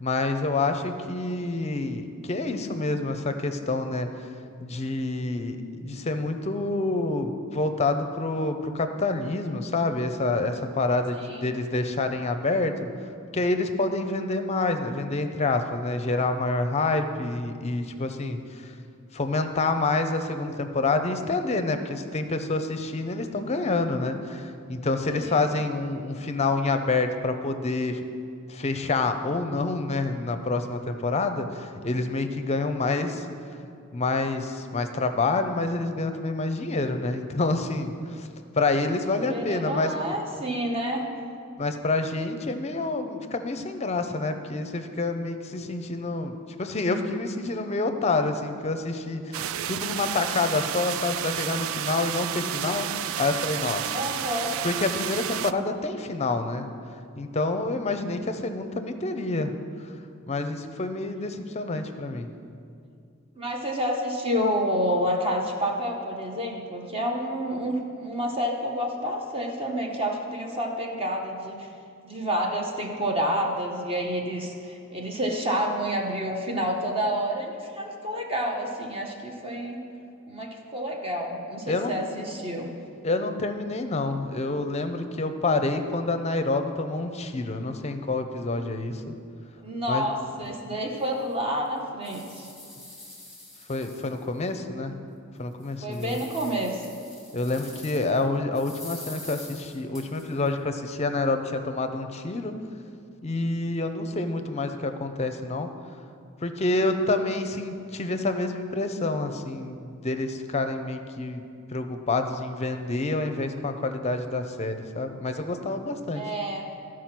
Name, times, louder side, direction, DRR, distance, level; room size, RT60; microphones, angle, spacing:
voice 1, 0.0-4.1 4.6-12.9 13.3-18.7 19.1-28.0 28.5-33.3 33.9-38.3 38.5-39.9 41.6-52.9 53.2-53.9 54.6-56.7 57.2-59.5 60.3-62.3 81.7-81.9 83.0-89.2 89.9-90.1 93.7-94.9 95.4-96.2 97.3-102.5 103.2-105.7 106.4-111.4 111.7-116.2, left 3 dB, 30° left, 7 dB, 0.5 m, -27 dB
voice 2, 11.1-11.6 25.1-25.6 39.3-41.2 53.9-54.5 63.4-71.7 72.0-79.8 80.3-82.7 89.6-92.5 95.8-96.8 116.1-116.7, equal, 25° right, 0 dB, 0.9 m, -29 dB
sound 1, 49.3-55.5, right 10 dB, 70° right, 0.3 m, -31 dB
Strange rattle, 90.4-90.5 91.0-91.1 91.6-94.5 94.9-95.0 95.5-98.2 98.5-100.5, left 2 dB, 5° right, 1.7 m, -45 dB
13.0 x 4.8 x 5.9 m, 2.4 s
head